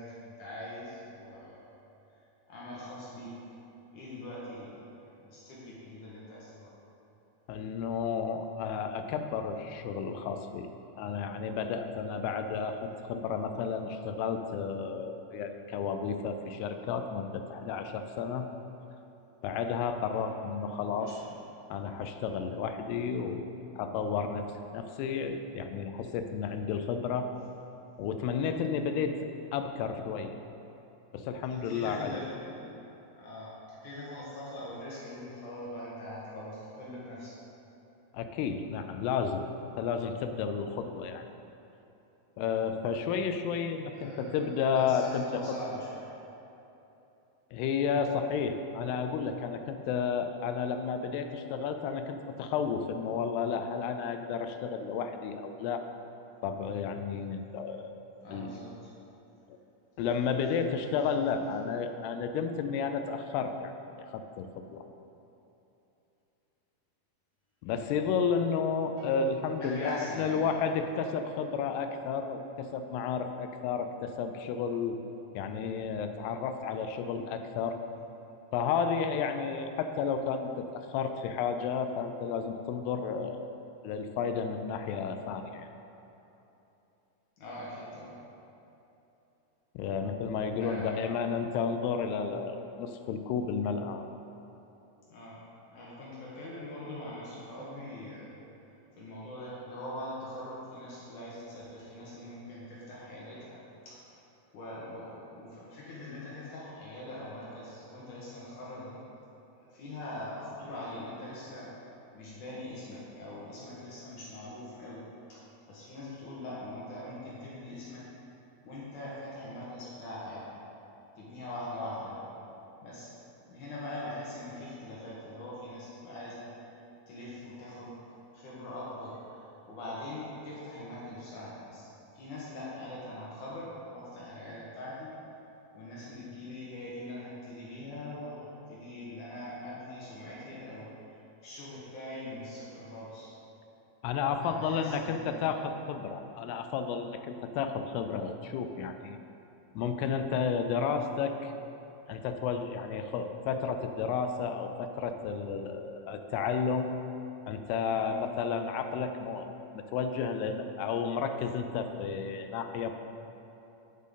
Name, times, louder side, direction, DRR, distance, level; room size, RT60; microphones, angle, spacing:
voice 1, 0.0-1.8 2.5-3.3 3.9-4.8 5.2-6.7 20.1-20.2 21.0-21.3 31.5-32.7 33.1-37.4 43.9-46.1 58.2-58.9 67.6-67.8 69.5-70.4 87.4-88.2 90.5-91.1 95.1-95.4 95.7-98.4 99.0-103.6 103.9-104.0 104.5-109.0 109.7-111.7 112.1-115.0 115.3-118.0 118.6-120.5 121.1-122.2 122.8-123.1 123.5-126.7 127.1-127.9 128.3-135.1 135.7-143.3 144.4-145.5 157.9-158.1, left 1 dB, 65° left, -7 dB, 2.4 m, -42 dB
voice 2, 7.5-10.7 11.0-18.5 19.4-21.1 21.7-23.5 23.8-24.5 24.7-27.3 28.0-29.2 29.5-30.3 31.1-32.2 38.1-39.4 39.8-41.2 42.4-45.6 47.5-55.9 56.4-57.9 58.3-58.6 60.0-63.7 64.1-64.8 67.6-75.0 75.4-77.8 78.5-83.5 83.8-85.7 89.8-94.0 144.0-149.2 149.8-151.5 152.1-156.9 157.5-162.9, left 6 dB, 85° left, 7 dB, 2.6 m, -32 dB
sound 1, 69.0-71.3, right 7 dB, 75° right, 2.2 m, -51 dB
9.9 x 7.5 x 3.7 m, 2.9 s
omnidirectional pair, 4.6 m